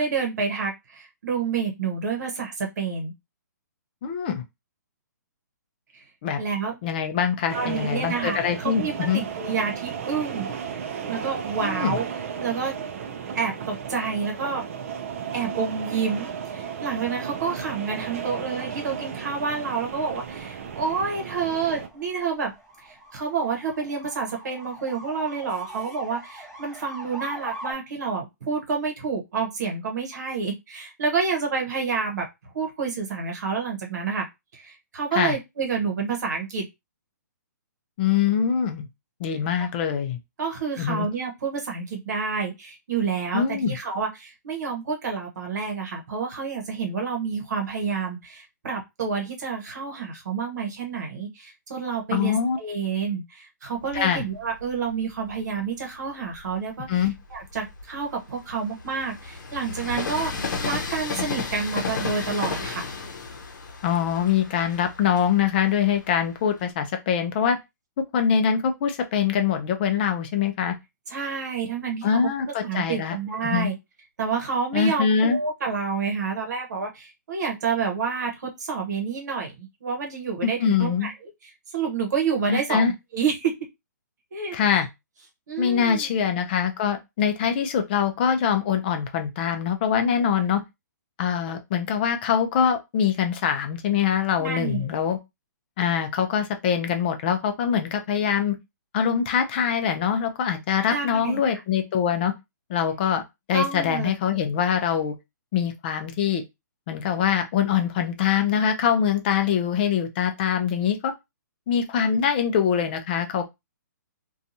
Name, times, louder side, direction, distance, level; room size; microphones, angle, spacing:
voice 1, 0.0-3.1 6.4-6.8 7.5-10.8 11.1-12.0 12.4-12.7 13.3-14.6 15.3-22.5 22.8-34.3 34.5-36.6 40.4-62.8 71.1-72.3 72.6-73.8 74.2-81.1 81.7-82.8 83.1-83.5 84.3-84.8 85.5-86.1 94.4-94.8 100.9-101.4 103.5-104.1, right 5 dB, 65° right, 0.9 m, -29 dB
voice 2, 4.0-4.4 6.2-6.4 6.8-9.2 11.6-12.0 35.2-35.4 38.0-38.9 39.2-40.2 40.8-41.1 43.3-43.8 52.1-52.6 53.9-54.2 56.9-57.1 63.8-67.6 68.1-70.7 72.0-73.2 73.4-73.7 74.7-75.4 80.4-81.1 82.5-82.9 84.5-84.9 85.6-90.6 91.2-95.2 95.8-98.6 98.9-102.3 102.7-103.2 103.5-105.1 105.5-106.4 106.9-111.1 111.7-113.5, left 7 dB, 30° left, 0.5 m, -23 dB
sound 1, 7.5-21.9, right 7 dB, 45° right, 0.4 m, -34 dB
ambulance street traffic city Poland, 19.9-27.7, right 1 dB, 5° right, 0.8 m, -42 dB
Train, 53.8-55.5 56.1-66.7, left 4 dB, 75° left, 0.7 m, -34 dB
2.7 x 2.3 x 2.6 m
hypercardioid pair, 160°, 10 cm